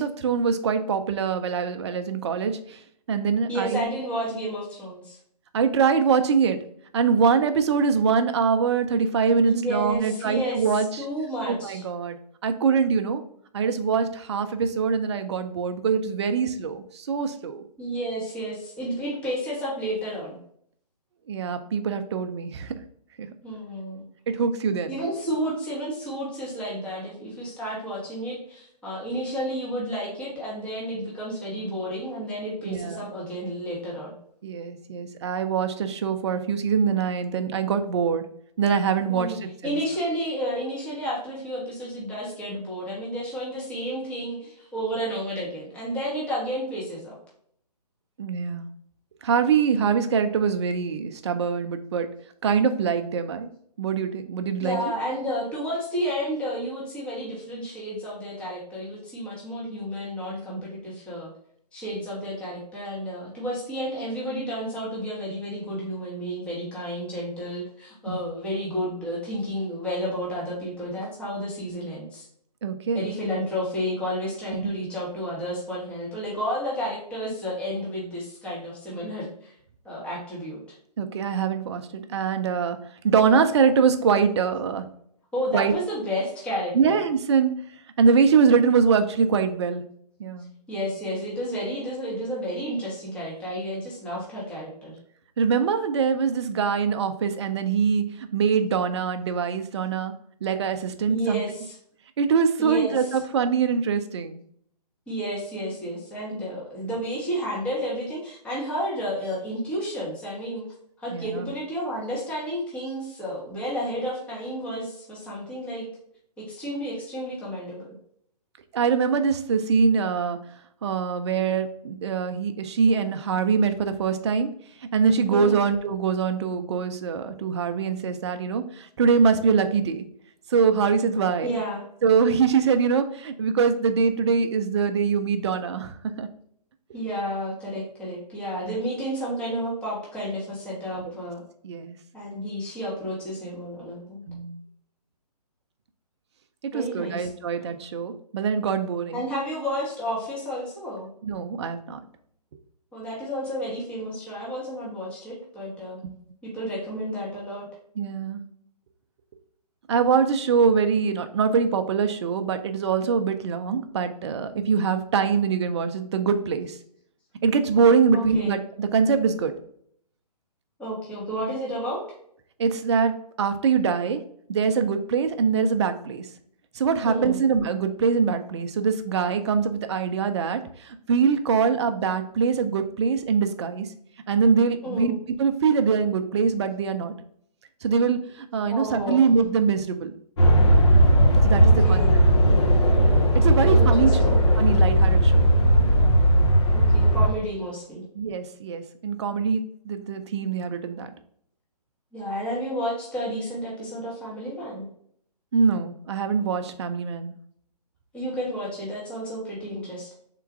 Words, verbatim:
of Thrones was quite popular while I was while I was in college, and then Yes, I I didn't watch Game of Thrones. I tried watching it, and one episode is one hour thirty-five minutes long. And I Yes, tried to yes, watch. too Oh my much. God, I couldn't. You know, I just watched half episode and then I got bored because it was very slow, so slow. Yes, yes. It it paces up later on. Yeah, people have told me. Hmm. It hooks you then. Even Suits, even Suits is like that. If if you start watching it, uh, initially you would like it, and then it becomes very boring, and then it paces Yeah. up again later on. Yes, yes. I watched a show for a few seasons, then I then I got bored. Then I haven't Hmm. watched it since. Initially, uh, initially after a few episodes, it does get bored. I mean, they're showing the same thing over and over again, and then it again paces up. Yeah. Harvey Harvey's character was very stubborn, but but kind of liked him. I. What do you think? What did you like him? Yeah, and uh, towards the end, uh, you would see very different shades of their character. You would see much more human, non-competitive uh, shades of their character. And uh, towards the end, everybody turns out to be a very, very good human being, very kind, gentle, uh, very good, uh, thinking well about other people. That's how the season ends. Very Okay. philanthropic, always trying to reach out to others for help. Like all the characters uh, end with this kind of similar uh, attribute. Okay, I haven't watched it. And uh, Donna's character was quite uh Oh, that quite was the best character. yes, and and the way she was written was actually quite well. Yeah. Yes, yes, it was very, it was, it was a very interesting character. I, I just loved her character. Remember there was this guy in office and then he made Donna, devised Donna like an assistant something. Yes, It was so interesting, yes, funny and interesting. yes, yes, yes. And uh, the way she handled everything and her uh, uh, intuitions, I mean, her Yeah. capability of understanding things uh, well ahead of time was, was something like extremely, extremely commendable. I remember this the scene uh, uh, where uh, he, she and Harvey met for the first time, and then she goes Hmm. on to goes on to goes uh, to Harvey and says that you know today must be a lucky day. So Harvey says why? Yeah. So he, she said you know because the day today is the day you meet Donna. Yeah, correct, correct. Yeah, they meet in some kind of a pub kind of a setup, Yes, uh, yes. and he she approaches him and all of that. It was Very good. I nice. enjoyed that show, but then it got boring. And have you watched Office also? No, I have not. Oh, that is also a very famous show. I've also not watched it, but uh, people recommend that a lot. Yeah. I watched a show very not not very popular show, but it is also a bit long. But uh, if you have time, then you can watch it. The Good Place. It gets boring in between, Okay, but the concept is good. okay, okay. What is it about? It's that after you die, there's a good place and there's a bad place. So what happens Hmm. in a a good place and bad place? So this guy comes up with the idea that we'll call a bad place a good place in disguise, and then they'll we Hmm. people feel that they're in good place, but they are not. So they will, uh, you know, subtly Oh, make them miserable. So that is the okay, concept. It's a very funny interesting. show, funny, light-hearted show. Okay, comedy mostly. Yes, yes. In comedy, the, the theme they have written that. Yeah, and have you watched the recent episode of Family Man? No, I haven't watched Family Man. You can watch it. That's also pretty interesting.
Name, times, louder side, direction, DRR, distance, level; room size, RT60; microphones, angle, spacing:
voice 1, 0.0-2.8 3.1-3.8 5.5-6.6 6.9-11.1 11.5-12.2 12.4-13.2 13.5-17.6 21.3-22.8 23.2-23.3 24.3-25.0 32.6-33.1 34.4-38.2 38.6-39.8 48.2-48.7 49.2-52.1 52.4-53.5 53.8-54.9 68.1-68.2 72.6-73.1 74.6-74.7 81.0-82.8 83.0-84.8 85.5-85.8 86.7-87.5 88.0-89.8 90.2-90.5 95.4-100.1 100.4-101.4 102.2-104.4 111.1-111.5 118.7-120.4 120.8-124.5 124.9-130.0 130.5-131.5 132.0-136.3 138.6-138.8 140.9-141.1 141.6-142.0 144.3-144.6 146.7-149.2 151.2-152.0 158.0-158.4 159.9-166.8 167.4-169.5 172.6-174.2 174.5-176.3 176.7-183.9 184.3-187.1 187.8-190.1 191.3-192.0 193.0-195.5 198.2-201.1 205.5-207.3, right 6 dB, 45° right, 8 dB, 0.5 m, -23 dB
voice 2, 3.5-5.2 9.5-10.6 11.0-11.8 17.8-20.4 23.4-24.1 24.9-34.1 39.1-39.4 39.6-47.2 54.6-61.3 61.7-72.3 72.9-79.5 79.8-80.8 85.3-87.0 90.7-95.0 101.1-101.8 102.6-103.1 105.1-110.6 111.0-115.9 116.4-118.0 125.3-125.7 131.4-131.8 136.9-141.4 142.1-144.2 146.7-147.3 149.1-151.1 152.9-156.0 156.4-157.7 168.1-168.5 170.8-172.0 177.0-177.4 184.8-185.1 188.7-189.2 191.6-192.3 193.6-194.3 196.7-198.0 202.1-204.9 208.1-210.1, equal, 5° left, -6 dB, 0.9 m, -31 dB
sound 1, 190.4-197.3, right 1 dB, 40° left, 0.7 m, -17 dB
3.7 x 2.3 x 4.5 m, 0.66 s
hypercardioid pair, 150°, 21 cm